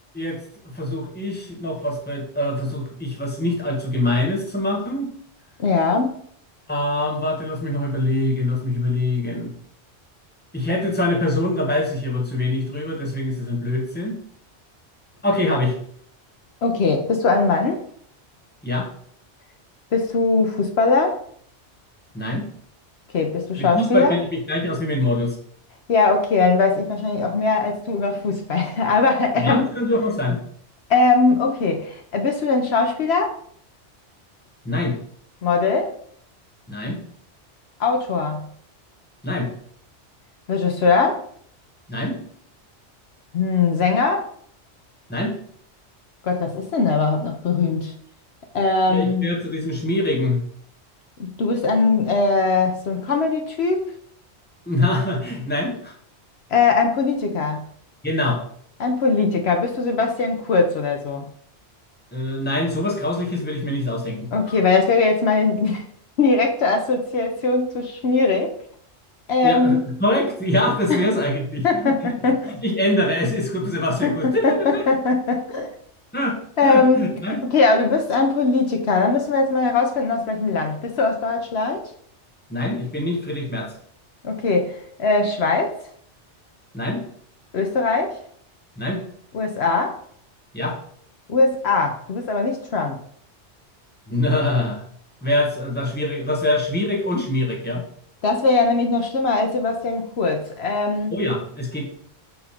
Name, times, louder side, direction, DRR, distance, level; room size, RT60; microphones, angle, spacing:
voice 1, 0.7-5.1 6.7-9.5 10.5-14.2 15.2-15.8 18.6-18.9 22.1-22.4 23.6-25.4 29.4-30.4 34.6-35.0 36.7-37.0 39.2-39.5 41.9-42.2 45.1-45.3 48.9-50.4 54.7-55.9 58.0-58.4 62.1-64.6 69.4-72.1 72.6-74.8 76.1-77.4 82.5-83.7 86.7-87.0 88.8-89.0 90.5-90.8 94.1-94.8 95.2-97.8 101.1-101.9, left 1 dB, 10° left, 0 dB, 1.3 m, -24 dB
voice 2, 5.6-6.2 16.6-17.8 19.9-21.2 23.1-24.2 25.9-29.6 30.9-33.4 35.4-35.9 37.8-38.5 40.5-41.2 43.3-44.3 46.2-47.9 48.5-49.3 51.2-53.9 56.5-57.6 58.8-61.3 64.3-65.8 66.2-68.5 69.3-70.0 70.9-71.0 71.6-72.6 74.0-75.7 76.6-77.1 77.4-81.9 84.2-85.8 87.5-88.2 89.3-90.0 91.3-93.0 98.2-101.2, left 4 dB, 65° left, 3 dB, 1.0 m, -20 dB
6.9 x 2.7 x 5.7 m, 0.62 s
omnidirectional pair, 1.2 m